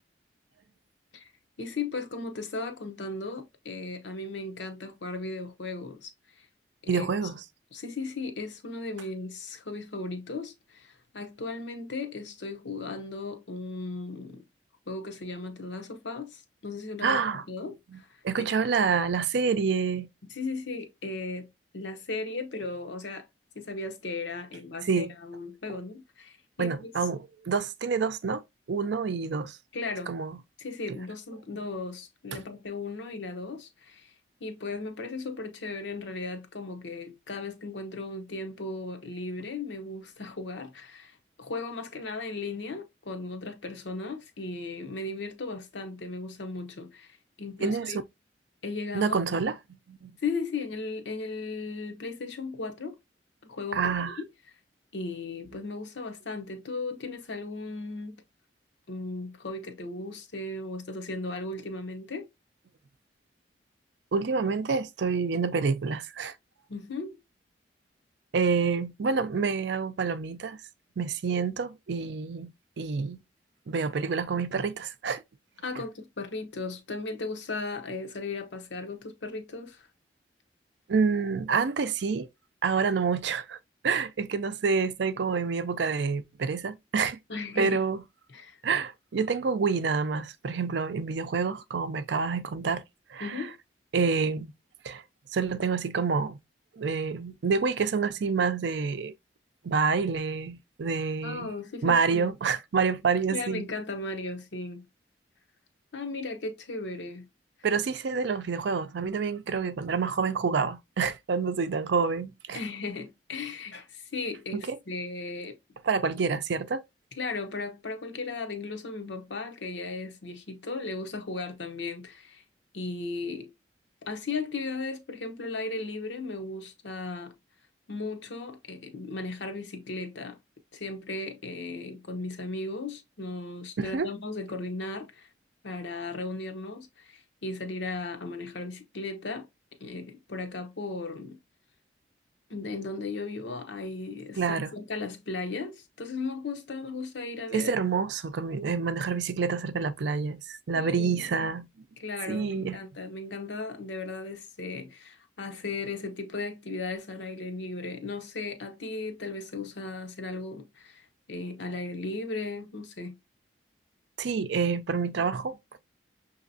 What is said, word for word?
Y sí, pues como te estaba contando, eh, a mí me encanta jugar videojuegos. Eh, Videojuegos. sí, sí, sí, es uno de mis hobbies favoritos. Actualmente estoy jugando un juego que se llama The Last of Us. No sé si lo has ¡Ah! escuchado. He escuchado la, la serie. Sí, sí, sí, eh, la serie, pero, o sea, sí sabías que era en base Sí. a un juego, ¿no? Y Bueno, pues, aún. Dos, tiene dos, ¿no? Uno y dos. Es claro, como, sí, sí, claro. dos, dos, la parte uno y la dos. Y pues me parece súper chévere, en realidad como que cada vez que encuentro un tiempo libre me gusta jugar. Juego más que nada en línea con otras personas y me divierto bastante, me gusta mucho. Incluso ¿Tienes he, u- he una llegado... consola? Sí, sí, sí, en el, en el PlayStation cuatro juego por Ah, ahí y pues me gusta bastante. ¿Tú tienes algún mm, hobby que te guste o estás haciendo algo últimamente? últimamente estoy viendo películas. Ujú. Eh, bueno, me hago palomitas, me siento y, y veo películas con mis perritos. Ah, con tus perritos. ¿También te gusta eh, salir a pasear con tus perritos? Mm, antes sí, ahora no mucho. Es que no sé, estoy como en mi época de pereza, pero yo tengo Wii nada más. Por ejemplo, en videojuegos, como me acabas de contar, Ujú. eh, solo tengo así como eh, de Wii que son así más de baile, de Oh, sí, sí, sí. Mario, Mario Party Mira, me así. encanta Mario, sí. Ah, mira, qué chévere. Pero sí sé de los videojuegos. A mí también creo que cuando era más joven jugaba. No soy tan joven. Sí, ¿Ok? este, Para cualquiera, ¿cierto? claro, para, para cualquier edad, incluso a mi papá, que ya es viejito, le gusta jugar también. Y así actividades, por ejemplo, el aire libre, me gusta mucho eh, manejar bicicleta. Siempre eh, con mis amigos nos Ujú. tratamos de coordinar para reunirnos y salir a, a manejar bicicleta. Eh, por acá, por de en donde yo vivo, hay, están Claro. cerca las playas. Entonces nos gusta, nos gusta ir a Es ver. hermoso cami- eh, manejar bicicleta cerca de la playa. Es la Sí, brisa. claro, me Sí, encanta, me encanta de verdad este, hacer ese tipo de actividades al aire libre. No sé, a ti tal vez te gusta hacer algo eh, al aire libre, no sé. sí, eh, por mi trabajo.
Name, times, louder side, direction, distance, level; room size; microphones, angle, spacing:
voice 1, 1.6-6.1 6.4-6.5 6.9-7.1 7.7-14.4 14.9-18.1 20.3-23.3 23.6-26.9 29.7-30.1 30.6-34.1 34.4-48.0 48.6-49.2 50.2-53.0 53.4-54.2 54.9-58.2 58.9-62.3 66.7-67.2 75.6-79.9 87.3-87.8 88.3-88.6 93.2-93.6 101.2-102.3 103.3-104.9 105.9-107.3 112.5-115.6 117.2-122.4 122.7-123.5 124.1-127.3 127.9-130.4 130.7-135.3 135.6-139.5 139.8-141.4 142.5-147.7 150.7-151.1 152.0-163.2, left 3 dB, 75° left, 0.8 m, -36 dB
voice 2, 6.9-7.3 17.0-17.4 17.9-18.0 18.2-20.1 24.8-25.1 26.6-28.4 28.7-29.6 30.1-30.4 47.6-47.9 48.9-49.6 49.9-50.1 53.7-54.2 64.1-66.3 68.3-70.6 71.0-72.5 72.8-73.2 73.7-75.2 80.9-82.3 82.6-83.6 83.8-87.2 87.6-88.0 88.6-92.8 93.1-93.5 93.9-94.5 94.8-95.0 95.3-96.4 96.8-99.1 99.6-101.5 101.8-103.7 107.6-112.6 114.5-114.8 115.9-116.8 133.8-134.1 144.4-144.7 147.5-151.7 152.3-152.8 164.2-165.8, right 5 dB, 70° right, 0.4 m, -28 dB
6.0 x 2.8 x 2.7 m
head